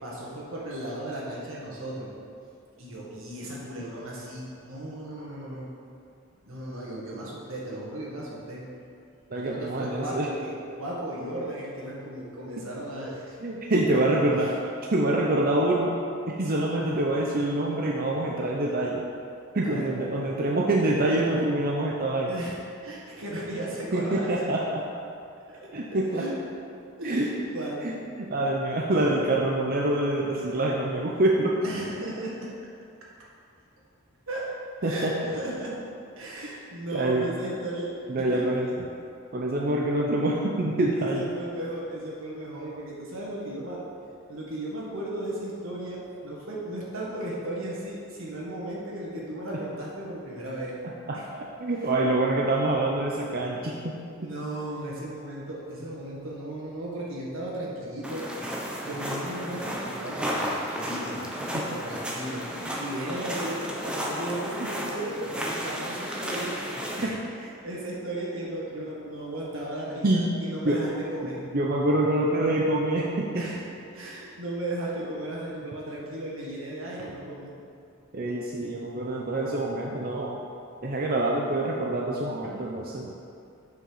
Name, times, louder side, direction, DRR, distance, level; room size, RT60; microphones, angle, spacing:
voice 1, 0.0-2.1 2.8-5.7 6.4-8.6 9.4-13.4 14.4-14.5 19.6-19.9 22.3-24.5 25.5-26.3 27.0-27.8 31.6-32.5 34.3-34.5 34.8-35.7 36.2-37.9 38.3-38.8 41.0-43.8 44.3-50.8 51.1-51.3 51.8-51.9 54.2-58.3 58.8-61.3 61.8-66.5 67.0-71.4 73.3-73.6 73.9-77.5, right 1 dB, 80° right, -5 dB, 2.0 m, -35 dB
voice 2, 9.3-10.3 13.4-14.5 14.9-15.9 16.3-19.0 19.5-22.3 23.9-24.8 25.7-26.2 27.0-27.3 27.8-27.9 28.2-31.6 34.8-35.1 36.9-37.3 38.1-38.7 39.3-41.3 51.1-51.2 51.6-53.7 54.2-54.3 61.5-61.8 67.0-67.1 70.0-70.3 70.6-70.8 71.5-73.3 78.1-80.4 80.8-83.1, right 1 dB, 45° right, -2 dB, 0.7 m, -25 dB
sound 1, 58.0-67.0, equal, 5° right, 0.9 m, -33 dB
7.6 x 5.8 x 5.5 m, 2.5 s
head